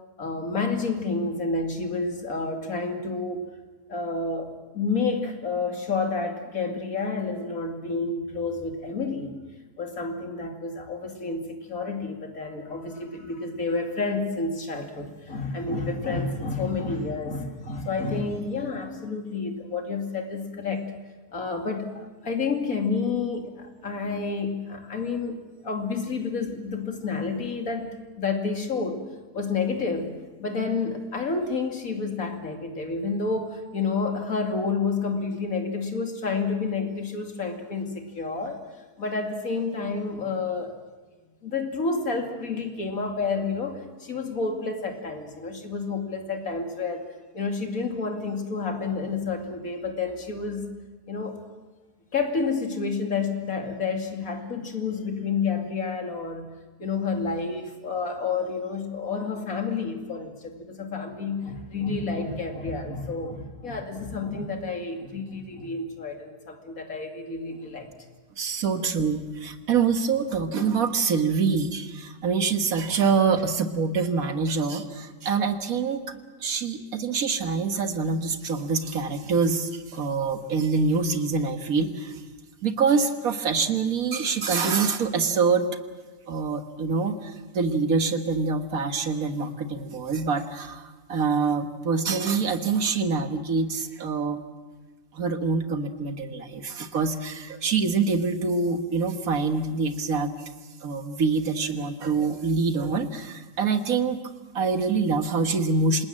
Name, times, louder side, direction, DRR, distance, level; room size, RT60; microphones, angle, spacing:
voice 1, 0.2-3.5 3.9-9.4 9.8-20.9 21.3-29.0 29.3-38.6 39.0-40.8 41.4-47.0 47.3-50.6 51.1-51.4 52.1-56.5 56.8-67.9, left 4 dB, 60° left, 4 dB, 3.0 m, -29 dB
voice 2, 68.4-76.1 76.4-82.2 82.6-85.7 86.3-94.4 95.1-100.3 100.8-104.2 104.5-106.1, right 4 dB, 65° right, 8 dB, 1.9 m, -25 dB
27.5 x 20.0 x 7.5 m, 1.3 s
omnidirectional pair, 1.6 m